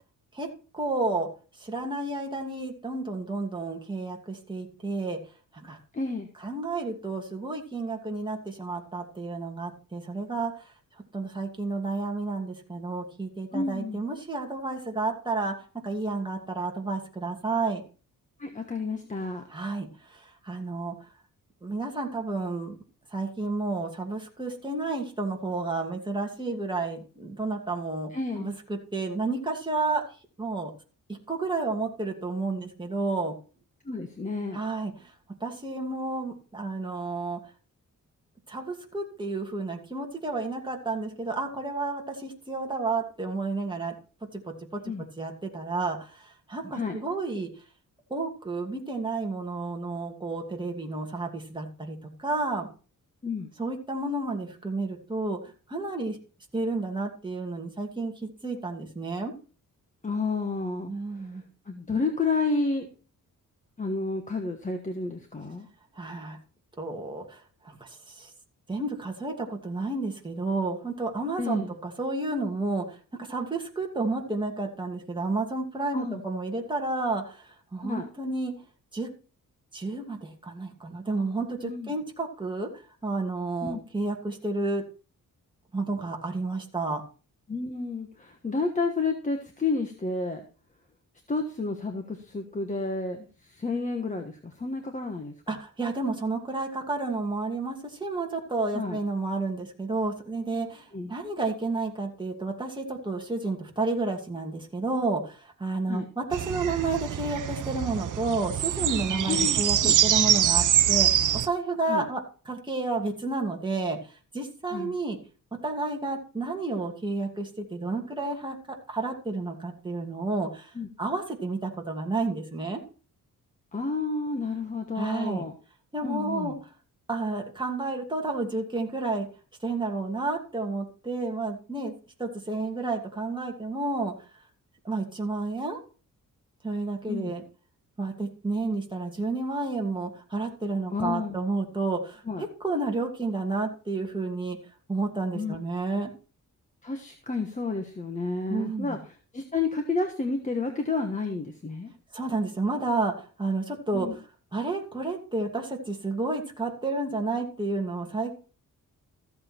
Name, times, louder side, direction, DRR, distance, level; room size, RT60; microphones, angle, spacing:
voice 1, 0.7-1.3 1.6-5.2 5.5-5.8 6.4-10.5 11.1-15.5 15.8-17.8 19.5-20.9 21.6-22.7 23.1-28.1 28.4-30.0 30.4-30.7 31.3-33.3 34.5-35.1 35.4-37.4 38.5-43.9 44.3-44.4 44.7-47.5 48.1-52.7 53.6-55.4 55.7-56.2 56.5-58.1 58.4-59.3 60.9-61.4 65.9-66.4 66.8-67.4 67.6-68.3 68.7-73.0 73.3-78.5 78.9-79.1 79.7-82.7 83.0-84.8 85.7-87.0 95.5-114.0 114.3-115.2 115.6-118.6 118.9-122.8 125.0-125.4 125.9-126.5 127.1-129.3 129.6-131.9 132.2-134.1 134.8-135.8 136.6-137.4 138.0-144.6 144.9-146.1 148.5-149.0 152.1-153.1 153.4-154.2 154.5-158.4, right 3 dB, 15° right, 0 dB, 2.6 m, -31 dB
voice 2, 5.9-6.3 13.5-14.0 18.4-19.4 28.1-28.5 33.9-34.6 44.9-45.1 46.7-47.0 53.2-53.5 60.0-60.9 61.7-62.9 63.8-65.7 71.4-71.7 75.9-76.2 77.8-78.1 81.6-81.9 83.6-83.8 87.5-90.4 91.3-95.3 98.7-99.0 100.9-101.1 105.9-106.0 109.3-110.0 111.9-112.1 114.7-114.9 120.7-120.9 123.7-125.5 126.0-126.5 137.1-137.3 140.9-141.3 142.3-142.4 145.3-145.6 146.8-149.0 149.3-151.9 153.9-154.2, left 3 dB, 20° left, 4 dB, 1.3 m, -30 dB
sound 1, 106.3-111.5, right 10 dB, 65° right, 0.7 m, -24 dB
14.5 x 7.8 x 4.4 m, 0.37 s
wide cardioid pair, 160°, 34 cm